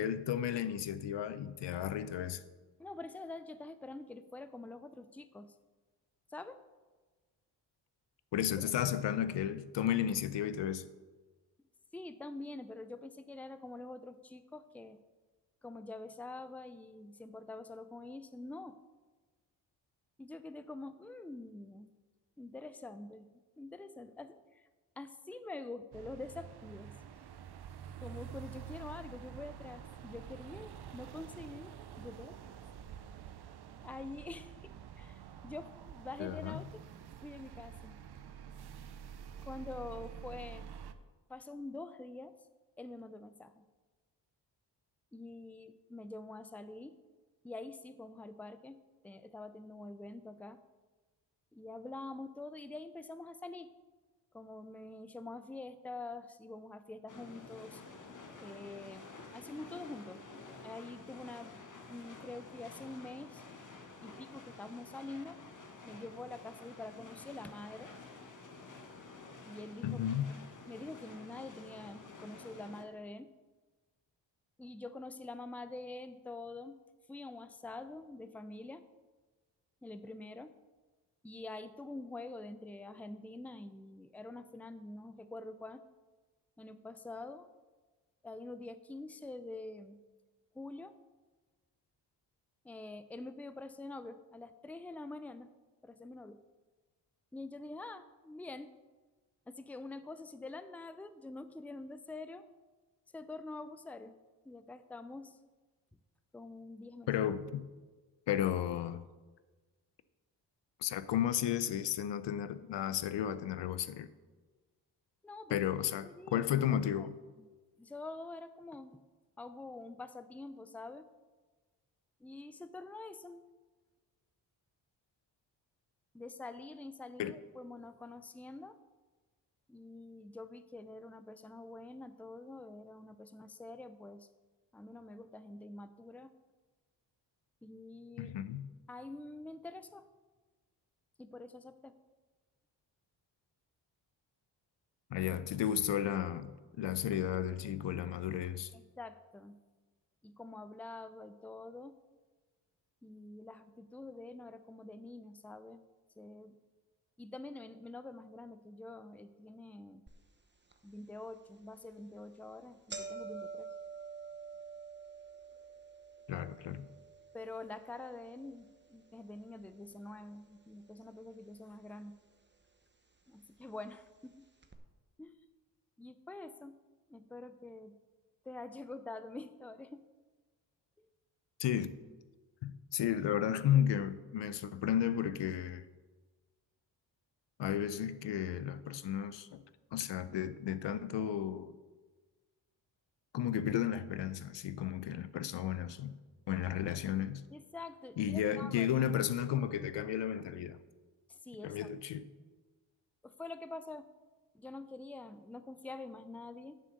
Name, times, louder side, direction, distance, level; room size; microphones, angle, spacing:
voice 1, 0.0-2.4 8.3-10.8 36.2-36.6 69.8-70.3 107.1-107.6 108.3-109.0 110.8-114.1 115.5-117.1 127.2-127.3 138.2-138.7 145.1-148.7 166.3-166.9 181.6-182.0 182.6-185.9 187.6-189.6 189.9-191.7 193.3-196.2 196.5-197.4 198.2-200.8 201.6-202.3, left 10 dB, 70° left, 0.7 m, -33 dB
voice 2, 2.8-5.5 6.3-6.6 8.6-8.9 11.9-15.0 15.6-18.8 20.2-21.9 22.4-23.3 23.6-24.7 25.0-26.9 28.0-31.7 32.0-32.5 33.8-34.7 35.0-36.8 37.2-38.0 39.4-40.7 41.3-42.3 42.8-43.7 45.1-47.0 47.4-50.6 51.5-53.7 54.3-57.8 58.4-63.4 64.0-65.4 65.8-67.9 69.4-70.0 70.6-73.3 74.6-76.8 77.1-78.8 79.8-80.5 81.2-85.8 86.6-87.5 88.2-90.0 90.5-90.9 92.6-95.5 95.8-96.4 97.3-98.7 99.5-102.5 103.1-104.2 104.4-105.4 106.3-107.1 115.2-115.6 116.0-116.5 117.0-117.1 117.4-117.5 117.8-119.0 119.4-121.1 122.2-123.4 126.1-128.8 129.7-134.3 134.7-136.3 137.6-138.3 138.9-140.1 141.2-141.9 148.7-149.6 150.2-152.0 153.0-155.8 156.2-156.6 157.2-160.0 160.8-163.7 167.3-172.2 173.3-174.5 175.2-175.4 176.0-176.8 177.1-178.0 178.4-180.0 197.5-198.9 201.3-201.9 203.2-204.1 204.5-206.8, left 2 dB, 5° left, 0.5 m, -46 dB
sound 1, 25.9-40.9, right 8 dB, 60° right, 0.7 m, -49 dB
sound 2, 57.1-72.8, left 3 dB, 40° left, 1.4 m, -51 dB
sound 3, 160.1-160.2 160.7-160.8 161.6-161.8 162.2-162.3 162.5-170.7 171.0-171.7 172.5-172.6 173.6-173.7 174.0-174.1 174.6-174.8, right 5 dB, 25° right, 1.1 m, -49 dB
7.5 x 6.7 x 6.6 m
supercardioid pair, 55°, 45 cm